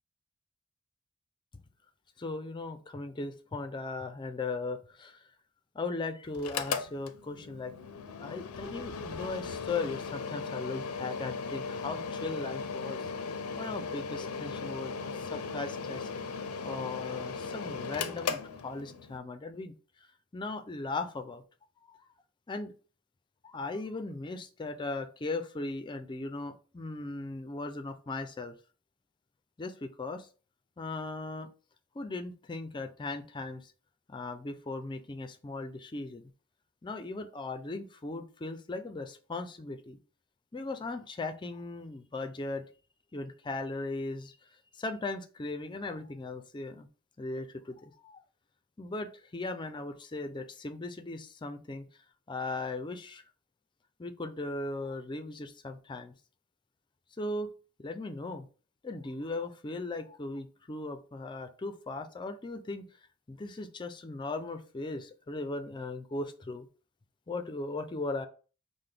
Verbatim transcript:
So, you know, coming to this point, uh, and uh, I would like to ask you a question. Like, I, I even though I study, sometimes I look back and think how chill life was. When our biggest tension was a surprise test or some random college drama that we now laugh about. And I even miss that uh, carefree and you know mm, version of myself just because uh, who didn't think uh, ten times uh, before making a small decision. Now even ordering food feels like a responsibility because I'm checking budget, even calories, sometimes craving and everything else, yeah, related to this. But yeah, man, I would say that simplicity is something I wish we could uh, revisit sometimes. So let me know. uh, Do you ever feel like we grew up uh, too fast, or do you think this is just a normal phase everyone uh, goes through? What you what you are?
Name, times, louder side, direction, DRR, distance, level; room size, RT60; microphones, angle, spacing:
voice 1, 2.2-5.2 5.7-7.7 8.2-13.1 13.6-16.1 16.6-19.7 20.3-21.4 21.9-22.0 22.5-22.7 23.4-28.5 29.6-30.3 30.8-31.5 32.0-33.7 34.1-36.2 36.8-40.0 40.5-42.7 43.1-44.4 44.8-46.9 47.2-48.2 48.8-51.9 52.3-53.2 54.0-56.1 57.2-57.5 57.8-58.5 58.8-62.9 63.3-66.7 67.3-68.3, left 3 dB, 20° left, 8 dB, 0.4 m, -38 dB
Mechanical fan, 6.3-19.2, left 5 dB, 85° left, 0.5 m, -37 dB
5.7 x 2.1 x 3.3 m, 0.36 s
head